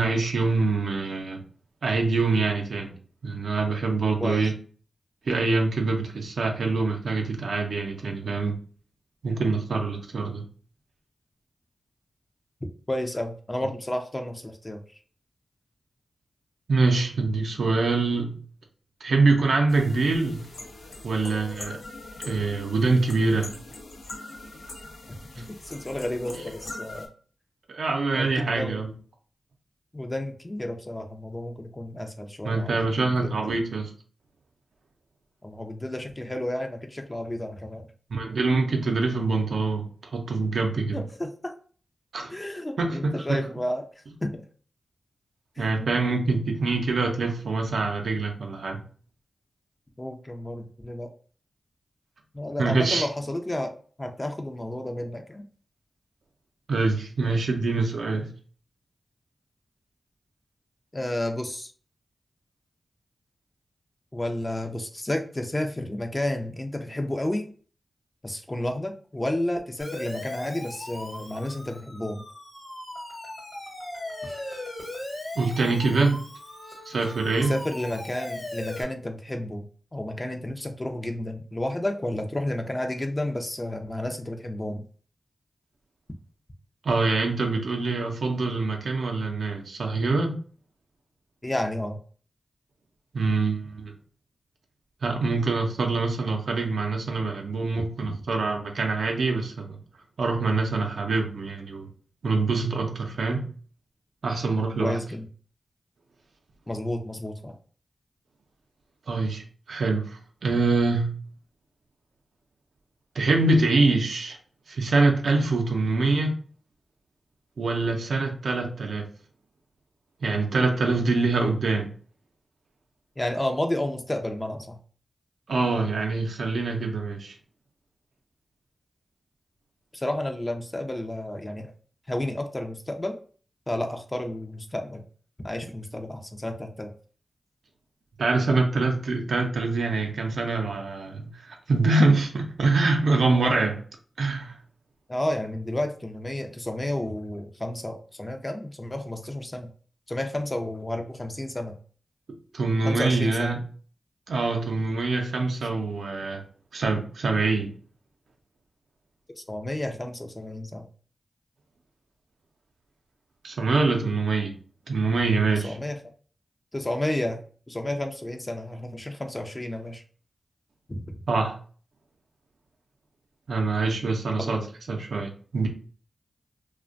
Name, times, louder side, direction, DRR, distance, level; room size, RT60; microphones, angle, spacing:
voice 1, 0.0-1.4 1.8-2.9 3.2-4.5 5.2-8.6 9.2-10.4 16.7-18.4 19.0-20.4 21.0-21.8 22.2-23.5 27.7-28.9 32.4-33.9 38.1-41.0 42.1-42.3 42.8-43.4 45.6-48.8 52.6-53.1 56.7-58.3 75.4-76.2 76.9-77.5 86.8-90.4 93.1-93.9 95.0-99.8 100.2-101.9 102.2-103.5 104.2-105.0 109.1-111.1 113.1-114.4 114.7-116.4 117.6-119.0 120.2-121.9 125.5-127.3 138.2-143.8 144.2-144.6 152.5-153.6 154.3-156.4 156.7-157.7 163.4-164.5 164.9-165.7 171.3-171.6 173.5-174.6 174.9-175.7, right 3 dB, 80° right, 2 dB, 0.5 m, -25 dB
voice 2, 4.2-4.5 12.9-15.0 25.3-27.1 28.1-28.8 29.9-33.3 35.4-37.9 40.9-41.5 42.3-43.8 44.2-44.4 45.6-45.9 50.0-51.1 52.3-53.7 54.0-55.4 60.9-61.7 64.1-67.5 68.2-72.2 77.4-79.7 79.9-84.8 91.4-92.0 98.0-98.1 104.8-105.3 106.7-107.6 123.2-124.8 129.9-131.7 132.1-133.2 133.7-135.0 135.4-136.9 145.1-149.7 150.1-151.8 152.8-153.6 159.5-160.9 165.6-166.0 166.7-167.4 167.7-170.0 170.9-171.2 174.4-174.7, left 1 dB, 25° left, 4 dB, 0.4 m, -31 dB
sound 1, 19.7-27.1, left 2 dB, 85° left, 0.4 m, -42 dB
Siren, 69.8-78.8, left 1 dB, 45° left, 1.0 m, -38 dB
2.4 x 2.1 x 2.4 m, 0.42 s
cardioid pair, 40°, 0 cm